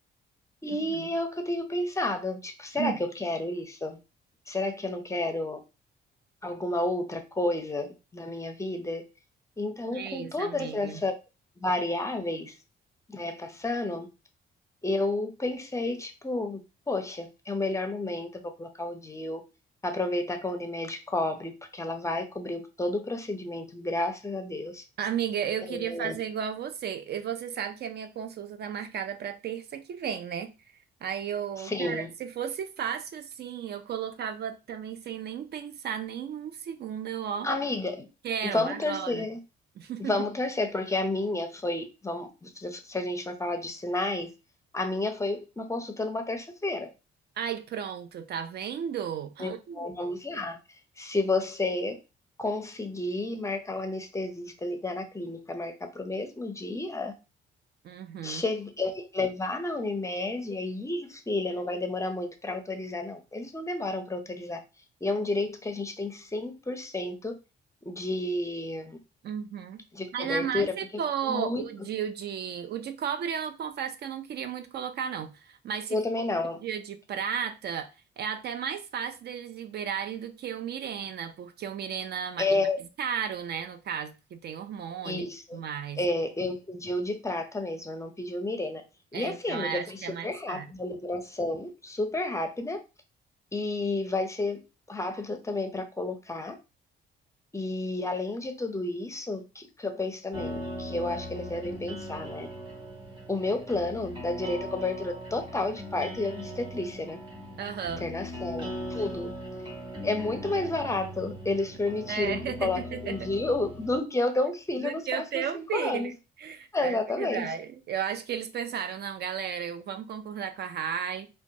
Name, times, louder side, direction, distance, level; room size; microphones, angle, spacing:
voice 1, 0.6-4.0 4.5-5.6 6.4-9.0 9.6-11.1 11.6-12.5 13.1-14.1 14.8-16.6 16.9-19.4 19.8-24.8 25.7-26.2 31.6-32.1 37.4-38.1 38.4-39.4 40.0-44.3 44.7-46.9 49.4-50.6 51.0-52.0 52.4-57.1 58.2-64.6 65.0-67.4 67.9-69.0 69.9-71.7 75.9-76.6 82.4-82.8 85.0-85.6 86.0-88.8 89.1-92.8 93.5-94.6 94.9-96.6 97.5-102.5 103.3-107.2 108.0-109.3 110.0-116.1 116.7-117.5, left 2 dB, 15° left, 0.5 m, -31 dB
voice 2, 9.9-11.0 25.0-30.5 31.0-37.5 38.2-39.3 39.8-40.1 47.4-49.9 57.8-58.4 69.2-69.8 70.1-76.0 76.6-77.9 78.2-82.7 83.0-85.2 85.5-86.0 89.1-90.7 107.6-108.1 112.1-113.1 114.8-116.1 116.4-121.3, right 8 dB, 55° right, 0.4 m, -34 dB
sound 1, 100.3-114.0, equal, 25° right, 1.6 m, -40 dB
2.7 x 2.2 x 2.6 m
cardioid pair, 90°, 20 cm